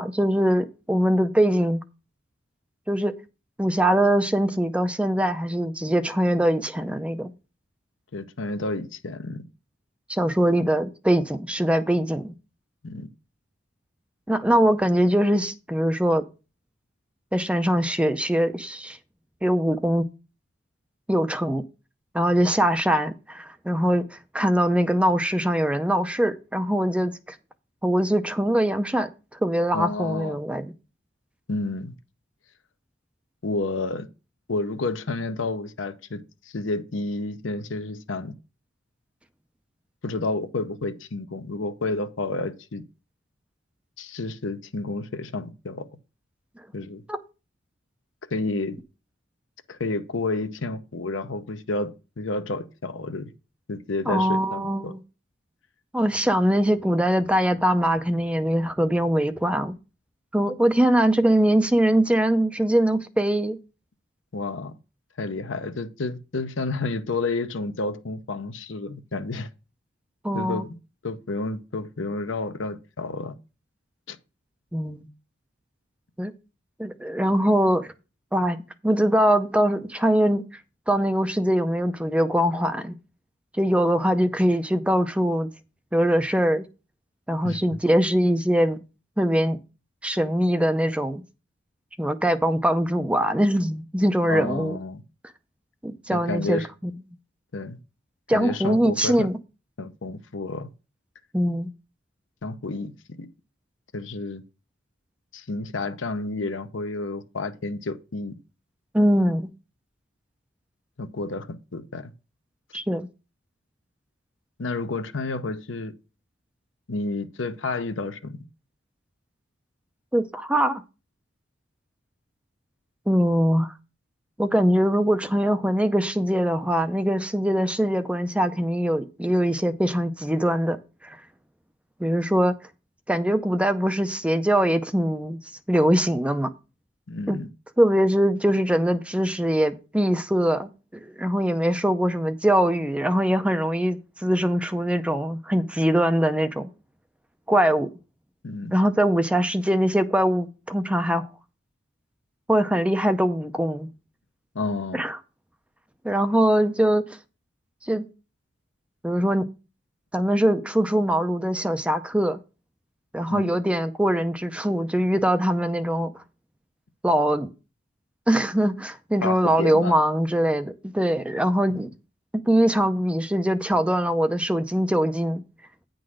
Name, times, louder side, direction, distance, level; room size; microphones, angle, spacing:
voice 1, 0.0-1.8 2.9-3.1 3.6-7.3 10.1-12.3 14.3-16.2 17.3-19.0 19.4-20.0 21.1-21.6 22.1-27.4 27.8-29.1 29.4-30.7 47.1-47.2 54.1-55.0 55.9-59.7 60.3-63.6 70.2-70.6 74.7-75.1 76.2-76.3 76.8-77.9 78.3-80.4 80.9-83.0 83.6-85.5 85.9-86.7 87.3-88.8 89.2-89.6 90.0-91.2 92.0-94.8 95.8-96.9 98.3-99.3 101.3-101.7 108.9-109.5 112.7-113.1 120.1-120.8 123.1-123.7 124.4-130.8 131.0-131.2 132.0-132.5 133.1-135.4 135.7-136.5 137.3-137.4 137.8-140.7 141.0-146.7 147.5-147.9 148.7-151.3 152.5-153.9 154.9-155.2 156.0-157.0 157.8-158.0 159.0-159.4 160.1-162.4 163.1-166.1 167.0-167.5 168.3-171.9 172.5-175.4, equal, 5° right, 0.5 m, -22 dB
voice 2, 8.1-9.4 12.8-13.1 29.7-30.4 31.5-32.0 33.4-34.1 34.5-36.2 36.5-38.3 40.0-42.8 44.0-45.9 46.7-47.0 48.3-48.8 49.7-51.9 52.2-53.3 53.7-54.9 64.3-64.7 65.2-69.5 70.3-70.7 71.0-73.3 74.1-74.2 87.4-87.8 94.3-95.0 96.1-96.7 97.5-97.8 98.3-99.3 99.8-100.7 102.4-103.3 103.9-104.4 105.3-108.3 111.0-112.1 114.6-115.9 116.9-118.4 137.1-137.5 148.4-148.7 154.5-155.0 163.3-163.5 169.2-169.9 171.7-171.8, left 3 dB, 75° left, 0.8 m, -30 dB
9.6 x 3.9 x 6.3 m
head